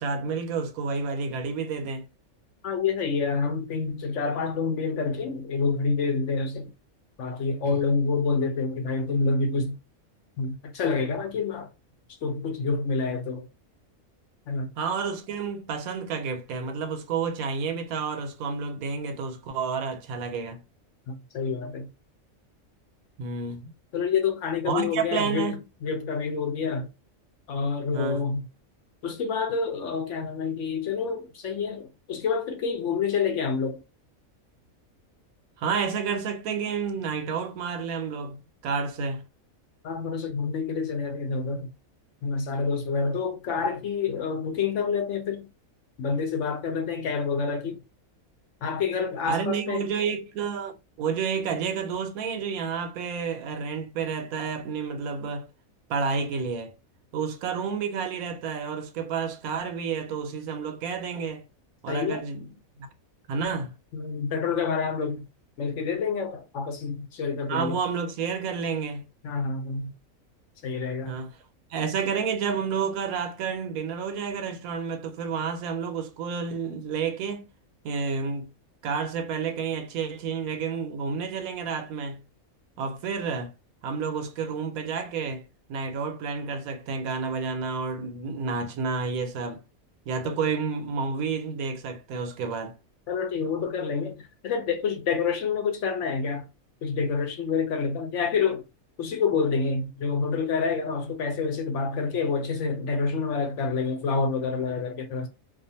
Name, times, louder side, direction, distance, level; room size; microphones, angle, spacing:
voice 1, 0.0-2.1 7.6-7.8 14.8-20.6 23.2-23.7 24.7-25.6 27.9-28.2 35.6-39.2 49.2-55.5 55.9-56.7 57.1-61.4 61.8-62.4 62.8-62.9 63.3-63.7 67.5-69.0 71.0-71.3 71.7-77.5 77.8-78.5 78.8-82.2 82.8-83.5 83.8-85.4 85.7-89.6 90.1-92.8, right 5 dB, 90° right, 1.1 m, -30 dB
voice 2, 2.6-6.7 7.2-9.8 10.4-11.7 12.2-13.5 14.5-14.7 21.1-21.9 23.9-26.9 27.5-28.5 29.0-33.8 39.8-41.7 42.2-45.5 46.0-47.8 48.6-49.9 61.9-62.2 63.9-65.3 65.6-67.8 69.2-69.9 70.6-71.2 90.2-90.3 93.1-96.5 96.8-98.6 99.0-105.3, left 5 dB, 65° left, 0.9 m, -28 dB
2.4 x 2.4 x 2.7 m
omnidirectional pair, 1.5 m